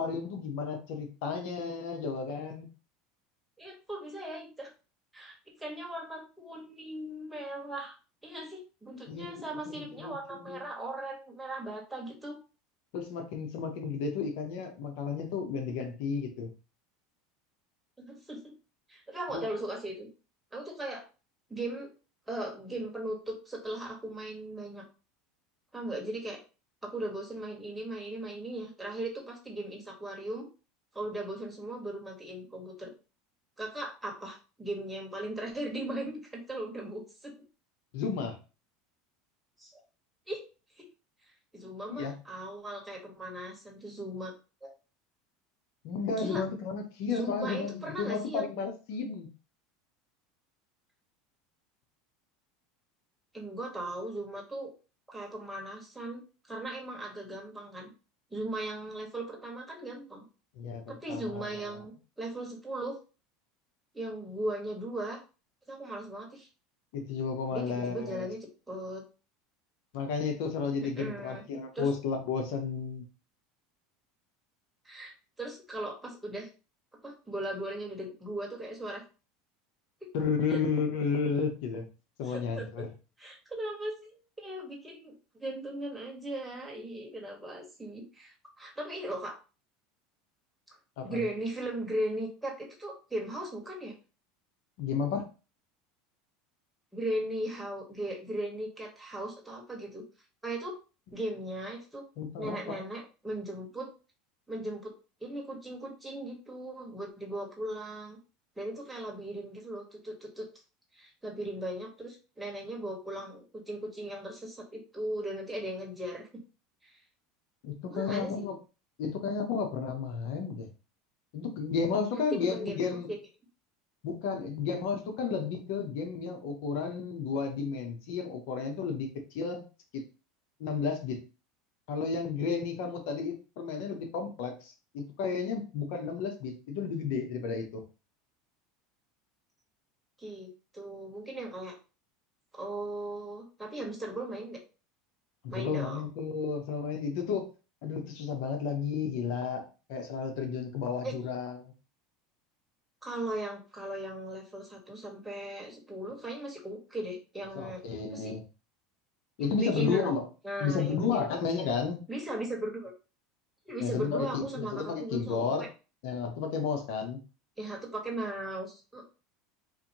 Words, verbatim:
Aquarium tuh gimana ceritanya coba kan? Eh, kok bisa ya itu ikannya warna kuning merah? Iya nggak sih? Buntutnya sama siripnya warna merah, oranye, merah bata gitu. Terus semakin semakin gede tuh ikannya makalahnya tuh ganti-ganti gitu. Tapi aku gak terlalu suka sih itu. Aku tuh kayak game eh, game penutup setelah aku main banyak. Paham nggak? Jadi kayak aku udah bosen main ini, main ini, main ini ya. Terakhir itu pasti game Instaquarium. Kalau udah bosen semua baru matiin komputer. Kakak apa gamenya yang paling terakhir dimainkan kalau udah bosen? Zuma. Ih, Zuma mah Ya, awal kayak pemanasan tuh Zuma. enggak, Zuma Gila, tuh karena gila, Pak. Zuma Zuma, itu pernah Zuma nggak tuh sih yang paling balesin. eh gak tahu Zuma tuh kayak pemanasan karena emang agak gampang kan. Zuma yang level pertama kan gampang. Ya, Tapi pertama. Zuma yang level sepuluh yang guanya dua itu aku malas banget ih. Itu juga Dia tiba-tiba pemalas. jalannya cepet. Makanya itu selalu jadi game Mm-mm. terakhir aku Terus setelah bosan. terus kalau pas udah apa bola-bolanya udah deket gua tuh kayak suara Gitu. Semuanya hancur. kenapa sih kayak bikin jantungan aja. Iya, kenapa sih? Tapi ini loh Kak, Apa? Granny film Granny Cat itu tuh game house bukan ya? Game apa? Granny House, Granny Cat House atau apa gitu. Kayak itu gamenya itu tuh Tentang apa? nenek-nenek menjemput menjemput ini kucing-kucing gitu buat dibawa pulang. Dan itu kayak labirin gitu loh, tutut tutut labirin banyak terus neneknya bawa pulang kucing-kucing yang tersesat itu dan nanti ada yang ngejar. Itu Masa kayaknya ada aku sih? nggak, itu kayaknya aku nggak pernah main deh. Itu game house tuh kan Berarti bukan game game game house ya. bukan game house tuh kan lebih ke game yang ukuran dua dimensi yang ukurannya tuh lebih kecil sekit enam belas bit. Kalau yang Granny kamu tadi itu permainannya lebih kompleks. Itu kayaknya bukan enam belas bit, itu lebih gede daripada itu. Gitu. Mungkin yang kayak oh, tapi hamster ball main nggak? Main Dulu main dong. tuh, selalu main itu tuh, aduh itu susah banget lagi, gila. Kayak selalu terjun ke bawah Eh, jurang. kalau yang kalau yang level satu sampai sepuluh kayaknya masih oke deh. Yang Oke. apa sih? Itu Yang bisa berdua beginner. loh. Nah, Bisa yang berdua beginner kan mainnya kan? bisa bisa berdua. Yang Bisa satu berdua pakai aku ki- yang sama satu pakai kakakku dulu keyboard, sampai yang satu pakai mouse kan? yang satu pakai mouse.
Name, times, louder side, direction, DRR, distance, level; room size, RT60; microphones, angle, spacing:
voice 1, 0.0-2.7 9.1-10.6 12.9-16.5 19.3-19.5 37.9-38.4 41.9-42.1 45.8-49.3 60.6-61.8 66.9-68.3 69.9-73.0 80.1-81.9 82.2-82.9 91.0-91.2 94.8-95.2 102.2-102.8 117.6-118.6 119.0-120.7 121.3-123.1 124.0-129.6 129.9-130.0 130.6-131.2 131.9-137.8 145.4-147.5 147.8-149.6 149.9-151.7 157.5-158.4 159.4-160.2 160.6-162.0 163.8-165.7 166.0-167.2, left 5 dB, 70° left, 5 dB, 0.9 m, -32 dB
voice 2, 3.6-4.7 5.1-8.0 8.2-12.4 18.0-18.5 18.9-20.1 20.5-21.0 21.5-21.9 22.3-24.8 25.7-26.4 26.8-30.4 30.9-32.9 33.6-37.3 39.6-39.7 40.3-40.4 40.8-40.9 41.5-44.3 44.6-44.7 46.1-46.4 47.1-48.5 53.3-54.7 55.1-56.2 56.5-57.9 58.3-60.2 60.9-63.0 63.9-65.2 65.7-66.5 67.5-68.4 68.7-69.0 71.0-71.4 71.7-71.9 74.8-76.5 77.0-79.0 80.5-80.6 82.2-82.8 83.2-85.1 85.4-89.4 90.7-90.8 91.0-93.9 96.9-100.0 100.4-100.7 101.1-102.0 102.4-103.9 104.5-104.9 105.2-108.2 108.6-110.5 110.9-116.3 116.8-116.9 117.9-118.4 122.1-123.2 140.2-141.7 142.5-144.6 145.5-146.1 151.0-151.2 153.0-157.8 158.1-158.4 159.4-160.1 160.4-161.3 162.1-162.9 163.6-165.5 167.6-169.1, right 1 dB, 5° right, -2 dB, 1.5 m, -38 dB
4.3 x 2.6 x 2.9 m, 0.33 s
supercardioid pair, 120°, 0 cm